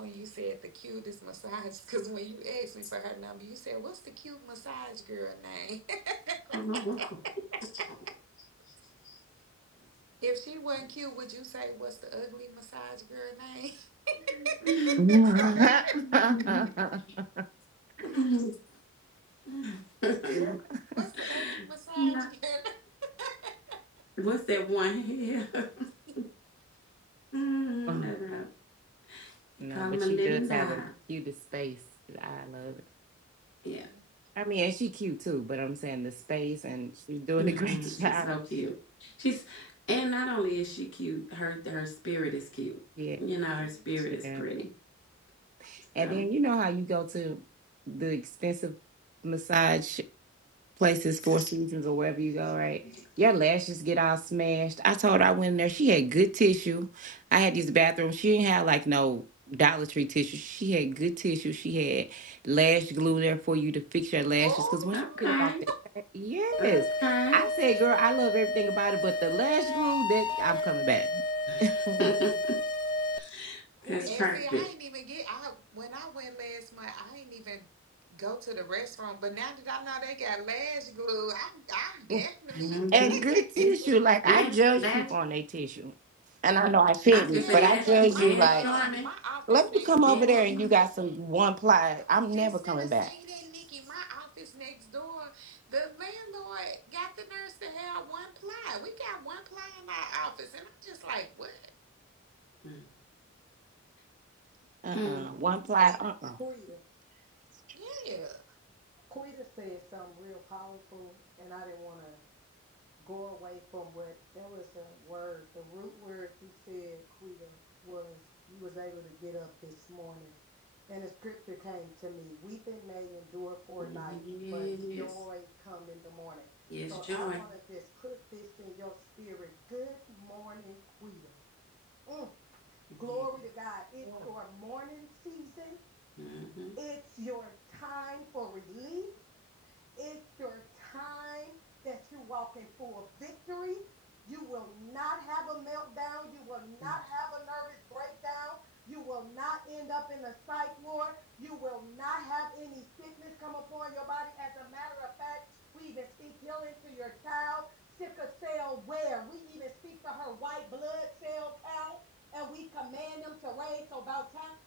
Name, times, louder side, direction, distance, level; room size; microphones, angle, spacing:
voice 1, 0.0-7.9 10.2-16.0 20.9-22.7 23.0-23.8 43.6-43.8 64.4-65.8 74.1-77.7 78.1-83.9 87.3-90.4 92.3-101.7 107.7-108.4 134.0-134.3, right 4 dB, 80° right, 1.0 m, -38 dB
voice 2, 6.5-7.0 9.0-9.2 14.6-15.1 15.6-15.7 16.1-16.7 18.0-18.5 19.5-20.6 21.2-21.7 22.0-22.3 24.2-25.7 26.2-26.3 27.3-28.5 29.1-29.3 29.7-30.9 33.6-33.8 37.4-38.7 39.0-42.8 43.2-44.7 46.0-46.3 52.8-53.0 64.9-65.6 66.6-67.4 71.5-72.6 73.2-74.6 82.5-83.2 84.2-85.1 87.1-89.1 90.1-90.7 102.6-102.9 104.9-105.5 123.8-125.1 126.7-127.4 132.9-133.2 136.2-136.7 146.8-146.9, right 1 dB, 60° left, 2.4 m, -32 dB
voice 3, 15.0-15.8 16.1-17.0 17.4-17.5 18.0-18.1 20.4-20.6 21.0-21.1 27.9-28.1 29.6-30.8 31.1-31.8 32.1-32.8 34.4-38.3 43.0-43.2 44.2-44.4 45.6-47.4 47.9-48.7 49.2-50.0 50.8-52.8 53.2-59.2 59.5-64.5 64.8-65.5 66.2-66.8 67.3-71.2 71.6-72.1 82.1-82.2 82.9-85.9 86.4-88.6 89.5-93.1 104.8-106.4, right 4 dB, 35° right, 0.4 m, -27 dB
sound 1, 66.5-73.2, left 2 dB, 20° left, 0.5 m, -31 dB
voice 4, 73.8-74.3 106.4-106.8 109.1-112.2 113.1-117.6 117.8-118.2 118.5-120.3 120.9-124.2 124.5-126.5 126.9-128.9 129.2-131.3 132.1-132.3 133.0-135.8 136.8-139.1 140.0-141.6 141.8-143.8 144.3-148.6 148.9-155.4 155.7-157.7 158.0-162.0 162.3-164.5, right 1 dB, 15° right, 1.5 m, -42 dB
8.6 x 4.5 x 3.6 m
head